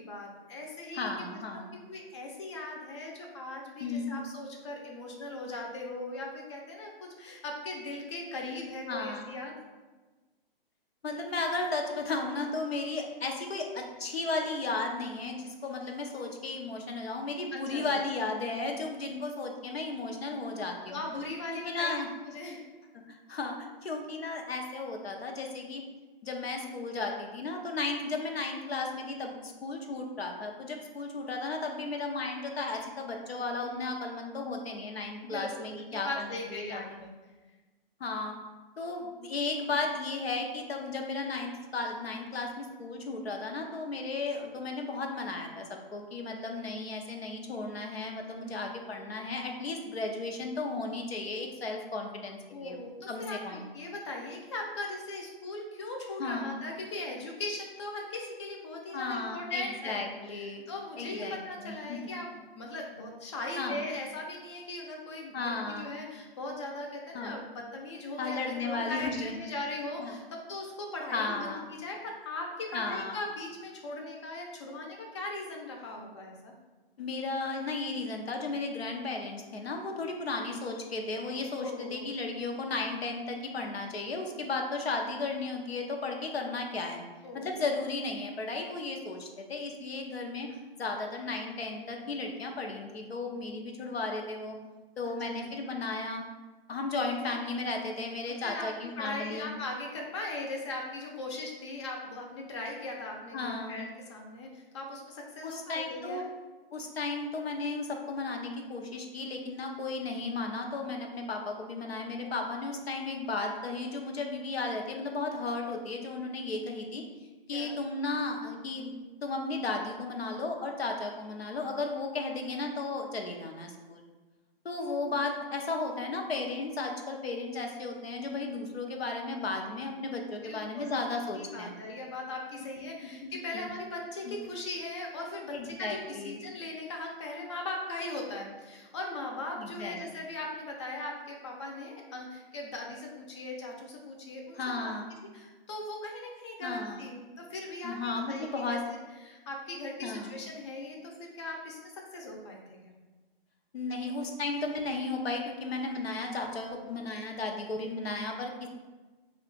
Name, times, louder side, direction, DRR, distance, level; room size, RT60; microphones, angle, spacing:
voice 1, 0.0-1.3 1.5-9.6 17.5-18.0 20.9-22.0 22.3-22.7 33.6-33.9 35.2-37.1 48.4-48.6 52.5-76.5 81.6-82.1 87.2-87.6 95.0-95.5 96.9-97.3 98.3-98.7 99.0-106.2 117.5-117.8 130.4-131.0 131.4-144.9 145.3-152.9, left 2 dB, 30° left, 1 dB, 0.5 m, -39 dB
voice 2, 0.9-1.7 3.8-4.2 8.9-9.3 11.0-21.0 21.5-22.1 23.1-25.8 26.2-37.0 38.0-38.4 38.8-52.8 53.1-53.6 56.2-56.6 58.9-60.6 61.0-62.1 63.6-63.9 65.3-65.9 67.1-67.4 68.2-69.4 70.0-70.1 71.1-71.7 72.7-73.2 77.0-87.0 87.3-94.6 95.0-96.2 96.7-99.5 103.3-103.8 105.4-106.3 106.7-117.0 117.5-118.9 119.2-124.0 124.6-131.8 133.2-133.7 134.2-134.4 135.5-136.5 139.6-140.2 144.5-145.1 146.6-147.0 147.8-148.8 150.0-150.3 153.7-158.7, left 3 dB, 85° left, 3 dB, 0.7 m, -35 dB
2.8 x 2.4 x 3.7 m, 1.3 s
hypercardioid pair, 140°, 30 cm